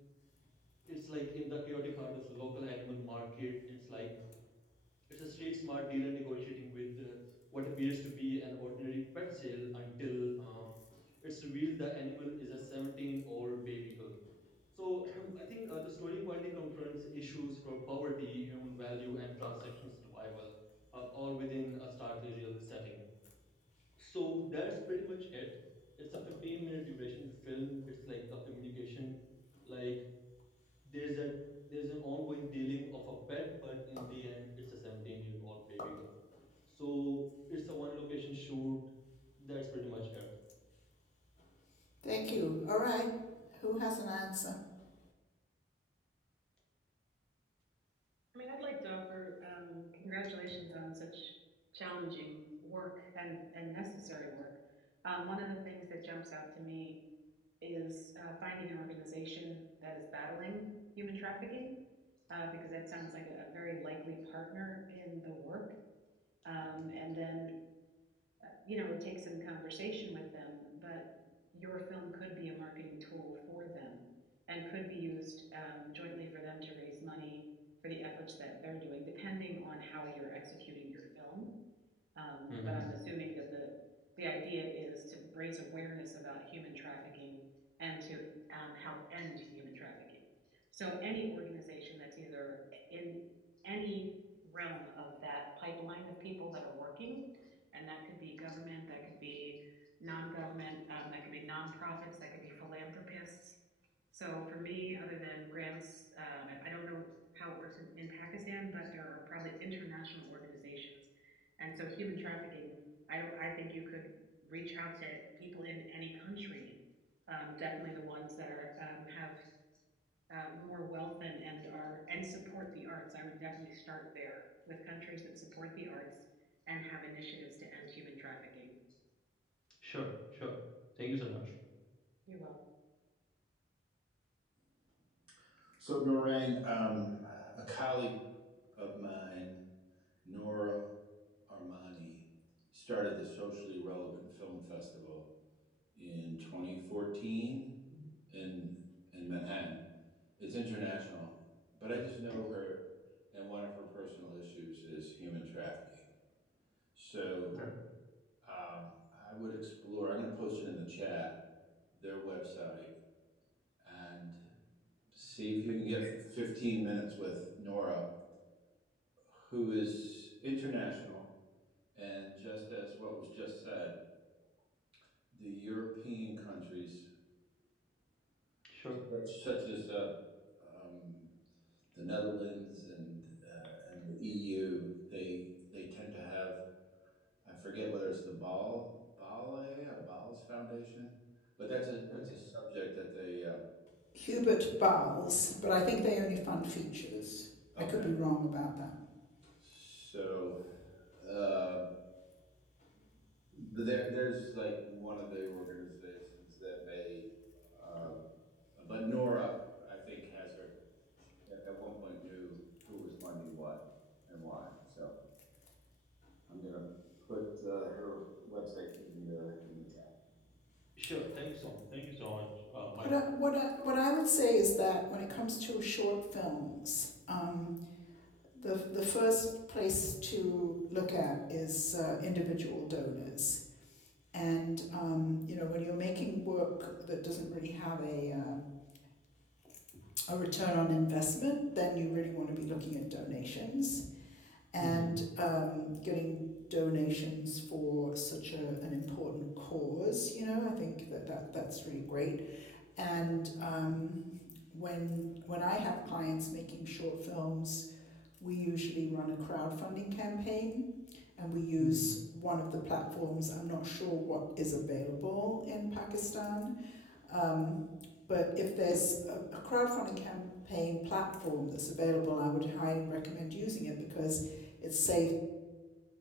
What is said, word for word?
It's like in the chaotic heart of the local animal market. It's like it's a street smart dealer negotiating with uh, what appears to be an ordinary pet sale until uh, it's revealed the animal is a seventeen-year-old baby girl. So I think uh, the story quietly confronts issues from poverty, human value, and transactional survival, uh, all within a starkly real setting. So that's pretty much it. It's a fifteen minute duration film. It's like a communication, like there's a there's an ongoing dealing of a pet, but in the end, it's a seventeen year old baby girl. So it's a one location shoot. That's pretty much it. Thank you. All right. Who has an answer? I mean, I'd like to offer um, congratulations on such challenging work and, and necessary work. Um, one of the things that jumps out to me is uh, finding an organization that is battling human trafficking, uh, because that sounds like a, a very likely partner in the work. Um, and then, uh, you know, it takes some conversation with them, but your film could be a marketing tool for them and could be used um, jointly for them to raise money for the efforts that they're doing, depending on how you're executing your film. Um, mm-hmm. But I'm assuming that the, the idea is to raise awareness about human trafficking and to um, help end human trafficking. So any organization that's either in any realm of that pipeline of people that are working, and that could be government, that could be non-government, um, that could be nonprofits, that could be philanthropists. So for me, other than grants, um, I don't know how it works in, in Pakistan, but there are probably international organizations. And so human trafficking, I, I think you could reach out to people in any country, um, definitely the ones that are um, have uh, more wealth and, and are and support the arts. I would definitely start there with countries that support the arts and have initiatives to end human trafficking. Sure, sure. Thank you so much. You're welcome. So, Moraine, um, a colleague of mine, Nora Armani, started the Socially Relevant Film Festival in twenty fourteen in, in Manhattan. It's international, but I just know her, and one of her personal issues is human trafficking. So okay. um, I would explore, I'm going to post it in the chat, their website, and see if you can get fifteen minutes with Nora, who is international, and just as what was just said, the European countries, sure. such, such as uh, um, the Netherlands and uh, and the E U, they they tend to have, I forget whether it's the Ball Bale or Ball's Foundation, but that's a that's a subject that they. Uh, Hubert Bowles, but I think they only fund features. Okay. I could be wrong about that. So, uh, there, there's like one of the organizations that may, uh, but Nora, I think, has her, at one point knew who was funding what and why. So, I'm going to put uh, her website in the, in the chat. Sure, thank you so much. Thank you so much. Uh, what, I, what, I, what I would say is that when it comes to short films, um, the, the first place to look at is uh, individual donors. And, um, you know, when you're making work that doesn't really have a, uh, a return on investment, then you really want to be looking at donations and um, getting donations for such a, an important cause. You know, I think that, that that's really great. And um, when when I have clients making short films, we usually run a crowdfunding campaign, and we use one of the platforms. I'm not sure what is available in Pakistan, um, but if there's a, a crowdfunding campaign platform that's available, I would highly recommend using it because it's safe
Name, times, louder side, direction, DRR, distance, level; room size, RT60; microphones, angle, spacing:
voice 1, 0.9-4.1 5.1-7.2 7.5-10.8 11.2-14.2 14.8-20.5 20.9-23.0 24.0-25.5 26.0-29.1 29.6-30.0 30.8-31.3 31.7-36.1 36.8-37.2 37.5-38.8 39.4-40.3 82.5-82.8 129.8-130.5 131.0-131.5 157.5-157.7 165.7-165.9 178.7-179.0 192.1-192.2 208.0-208.1 221.0-223.1 244.8-245.1 261.8-262.1, equal, 5° left, -6 dB, 0.8 m, -43 dB
voice 2, 42.0-43.1 43.6-44.6 194.1-197.5 197.9-198.9 223.0-227.7 228.5-233.6 234.3-238.6 240.3-244.0 244.3-246.4 246.7-254.2 254.7-257.8 258.4-260.8 261.4-267.8 268.3-275.3, left 1 dB, 40° left, 2 dB, 0.5 m, -35 dB
voice 3, 48.3-51.3 51.7-54.5 55.0-56.9 57.6-60.7 61.0-61.7 62.3-65.6 66.4-67.6 68.4-71.0 71.5-74.0 74.5-77.4 77.8-81.5 82.1-83.7 84.2-87.4 87.8-90.2 90.5-93.2 93.6-94.1 94.4-103.5 104.1-107.1 107.3-112.7 113.1-114.1 114.4-116.7 117.3-119.5 120.3-126.1 126.7-128.7 132.3-132.5, right 2 dB, 70° right, 1 dB, 0.4 m, -46 dB
voice 4, 135.4-138.1 138.7-139.5 140.2-140.9 141.5-142.2 142.7-145.2 145.9-147.6 147.9-148.7 149.1-149.8 150.4-151.3 151.7-152.7 153.3-156.0 157.0-157.6 158.4-161.3 161.9-162.9 163.8-164.3 165.1-168.0 169.3-171.2 171.9-173.9 175.3-177.1 179.1-180.1 180.6-181.3 181.9-185.4 185.7-186.5 187.4-188.9 189.2-191.1 191.6-193.6 197.7-198.1 199.6-200.8 201.1-201.8 203.5-207.2 207.7-208.2 208.7-209.5 209.8-210.7 211.5-212.6 212.9-213.8 214.3-215.1 216.5-216.8 217.3-220.1, right 1 dB, 30° right, -9 dB, 0.8 m, -41 dB
3.4 x 2.2 x 2.7 m, 1.2 s
head